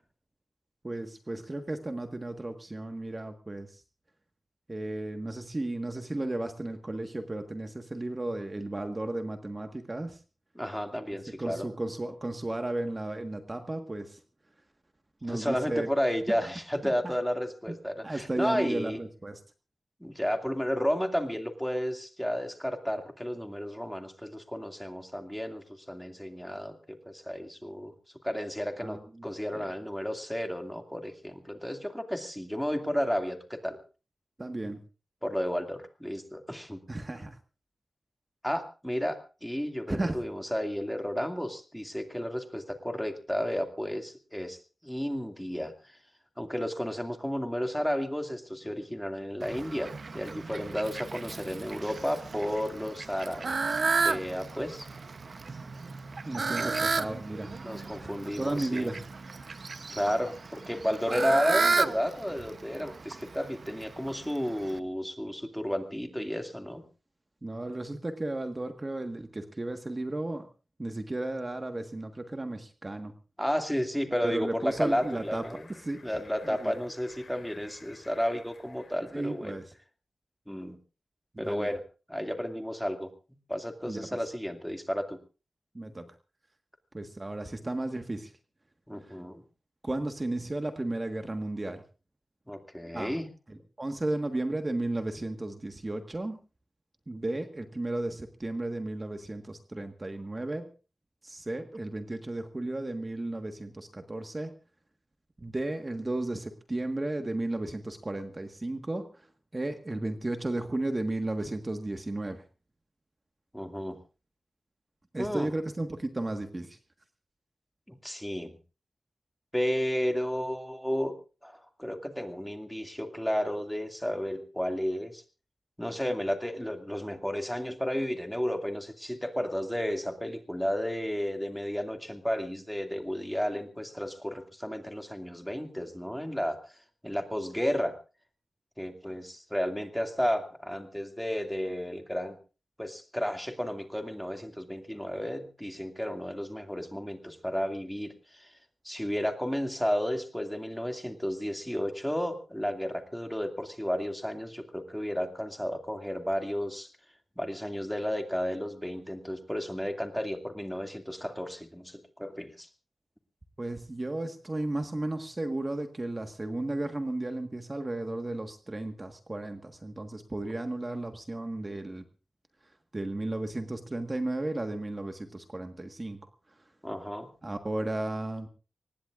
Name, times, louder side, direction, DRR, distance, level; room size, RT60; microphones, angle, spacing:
voice 1, 0.8-3.8 4.7-10.2 11.4-14.2 15.2-15.9 16.8-17.1 17.7-17.8 18.0-19.4 28.8-29.2 29.5-29.7 34.4-34.8 36.9-37.4 39.9-40.2 56.2-58.1 58.4-59.0 67.4-70.5 70.8-73.1 74.2-75.4 75.7-76.2 76.4-76.8 79.1-79.6 81.3-81.7 83.9-84.1 85.7-86.1 86.9-88.3 89.1-89.2 89.8-91.8 92.9-93.1 93.5-96.4 97.1-100.7 101.2-104.5 105.4-109.3 109.5-112.4 115.1-116.8 163.6-172.0 172.9-176.2 177.4-178.5, right 2 dB, 25° right, 6 dB, 1.5 m, -34 dB
voice 2, 10.6-11.7 15.3-19.0 20.0-27.9 28.2-33.8 35.2-36.8 38.4-39.2 39.4-46.0 46.4-53.8 54.0-54.9 56.6-56.9 57.6-58.9 59.9-66.8 73.4-75.7 76.0-79.5 80.5-80.8 81.4-81.8 82.1-83.1 83.5-85.2 88.9-89.4 92.5-93.3 113.5-114.0 115.2-115.5 117.9-118.6 119.5-121.1 121.4-125.2 125.8-136.6 137.0-137.9 138.8-142.4 142.8-148.5 148.8-156.9 157.4-162.7 176.8-177.3, equal, 5° left, 5 dB, 2.3 m, -32 dB
Fowl, 49.4-64.8, right 4 dB, 55° right, 0.8 m, -33 dB
sound 1, 74.7-79.7, left 4 dB, 70° left, 3.9 m, -54 dB
24.5 x 19.5 x 2.5 m, 0.35 s
wide cardioid pair, 90°, 0 cm